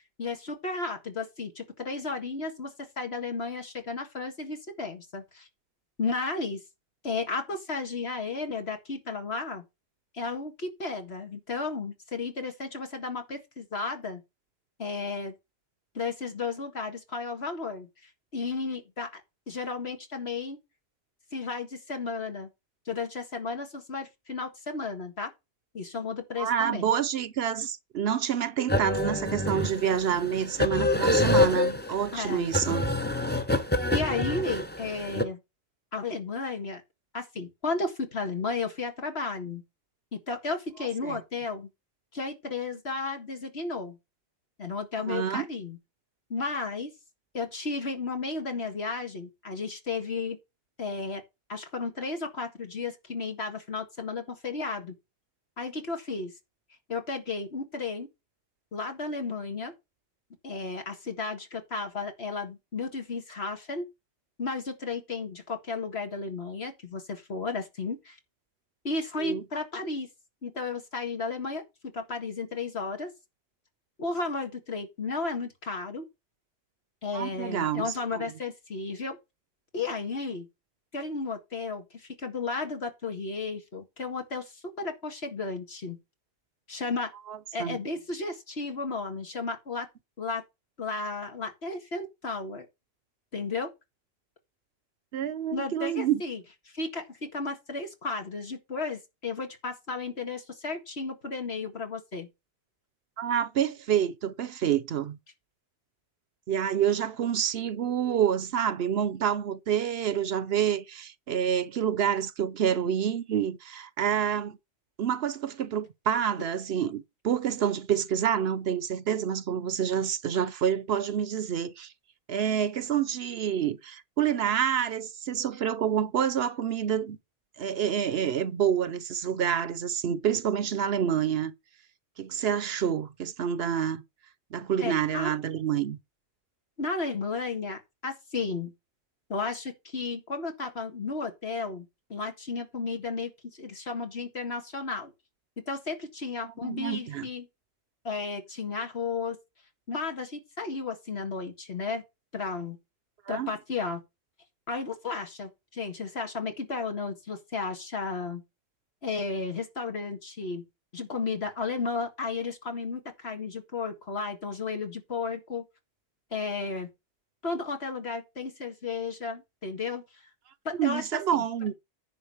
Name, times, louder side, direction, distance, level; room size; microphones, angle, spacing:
voice 1, 0.2-5.5 6.0-6.6 7.0-9.6 10.1-14.2 14.8-15.3 15.9-17.9 18.3-19.2 19.5-20.6 21.3-22.5 22.9-25.3 25.7-26.9 32.1-32.5 33.3-33.4 33.9-35.4 35.9-36.8 37.1-39.6 40.1-41.7 42.1-44.0 44.6-45.8 46.3-46.9 47.3-50.4 50.8-51.2 51.5-55.0 55.6-56.3 56.9-58.1 58.7-59.7 60.4-63.9 64.4-68.2 68.8-70.1 70.4-73.1 74.0-76.1 77.0-79.2 79.7-80.5 80.9-86.0 86.7-87.1 87.5-89.9 90.2-90.4 90.8-92.7 93.3-93.7 95.5-96.4 96.7-102.3 134.8-135.3 136.8-138.7 139.3-145.1 145.7-147.5 148.0-149.4 149.9-152.0 152.3-152.8 153.3-154.0 154.7-158.4 159.0-160.6 160.9-165.6 166.3-166.9 167.4-170.0 170.6-171.4, left 4 dB, 70° left, 2.2 m, -33 dB
voice 2, 26.4-32.8 41.0-41.2 45.0-45.5 69.2-69.4 77.1-78.3 87.6-87.8 95.1-96.2 103.2-105.2 106.5-114.6 115.0-121.9 122.3-127.2 127.6-131.5 132.2-134.0 134.5-136.0 146.6-147.3 153.3-153.5 170.7-171.7, right 9 dB, 70° right, 0.9 m, -28 dB
sound 1, 28.7-35.2, left 2 dB, 10° left, 0.8 m, -27 dB
10.0 x 3.9 x 7.0 m
omnidirectional pair, 1.1 m